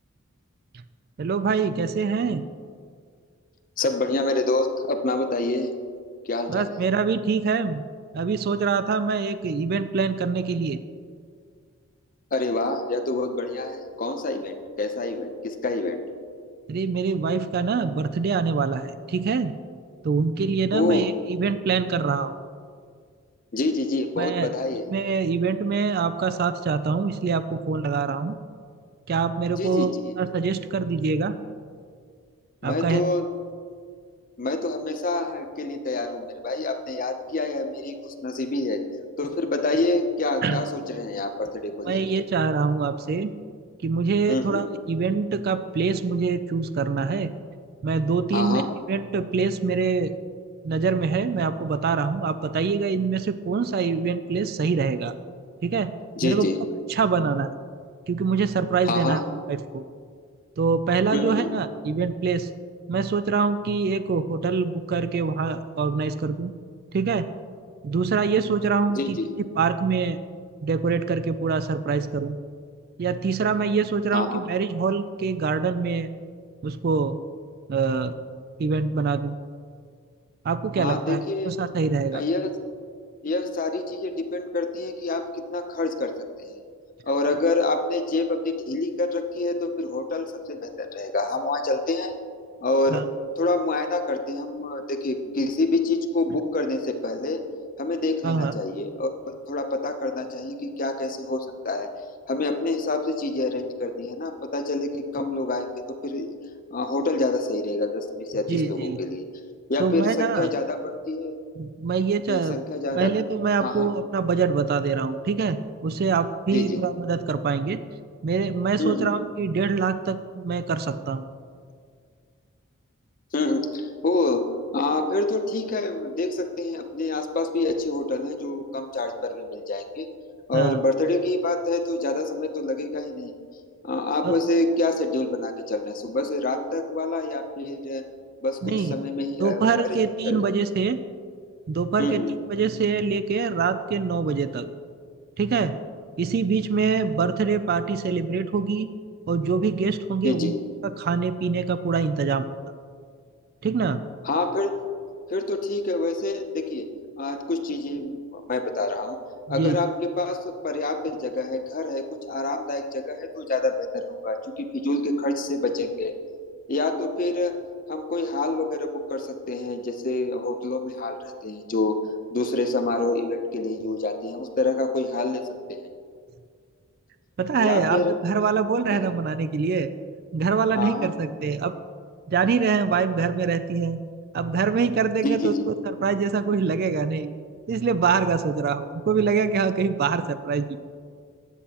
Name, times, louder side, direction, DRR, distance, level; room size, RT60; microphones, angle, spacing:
voice 1, 1.2-2.4 6.5-7.8 8.1-10.8 16.7-19.5 20.0-22.4 24.2-24.5 24.9-28.4 29.1-31.4 32.6-33.0 40.4-40.6 41.9-43.3 43.8-47.3 47.8-48.6 48.9-50.1 50.6-55.1 55.6-55.9 56.2-56.5 56.9-57.5 58.1-59.2 59.5-59.8 60.6-62.5 62.9-66.5 66.9-67.3 67.8-69.2 69.6-70.2 70.6-72.4 73.0-76.1 76.6-77.2 77.7-78.2 78.6-79.4 80.4-81.2 81.4-82.2 92.9-93.0 98.2-98.5 108.5-109.0 109.8-110.5 111.6-112.6 113.0-117.8 118.2-121.2 130.5-130.8 134.2-134.4 138.6-139.0 139.4-141.0 141.7-142.2 142.5-144.6 145.4-145.7 146.2-148.9 149.3-150.5 150.8-152.5 153.6-154.0 159.5-159.8 177.4-179.9 180.3-181.7 182.3-184.0 184.3-187.3 187.7-190.8, right 5 dB, 45° right, 12 dB, 0.3 m, -24 dB
voice 2, 3.8-5.7 6.3-6.8 12.3-16.0 20.7-21.1 23.5-24.8 29.6-30.1 32.6-33.3 34.4-38.8 39.2-42.0 44.3-44.6 48.3-48.7 56.2-56.6 58.8-59.2 61.1-61.5 68.9-69.3 74.1-74.4 80.8-81.5 82.1-82.5 83.2-86.1 87.0-92.1 92.6-93.0 93.4-97.4 97.8-101.9 102.3-106.3 106.7-109.2 109.7-111.4 112.3-113.2 113.6-113.9 116.5-116.8 118.8-119.1 123.3-124.5 124.7-130.1 130.5-133.3 133.8-138.0 138.4-140.0 140.2-140.4 142.0-142.3 150.2-150.6 154.2-154.8 155.3-156.9 157.2-159.2 159.5-166.1 166.7-167.6 167.9-172.0 172.3-175.4 175.7-175.8 177.6-178.1 178.9-179.0 180.8-181.1 185.2-185.6, left 2 dB, 40° left, 7 dB, 0.6 m, -27 dB
12.5 x 8.2 x 2.9 m, 2.1 s
head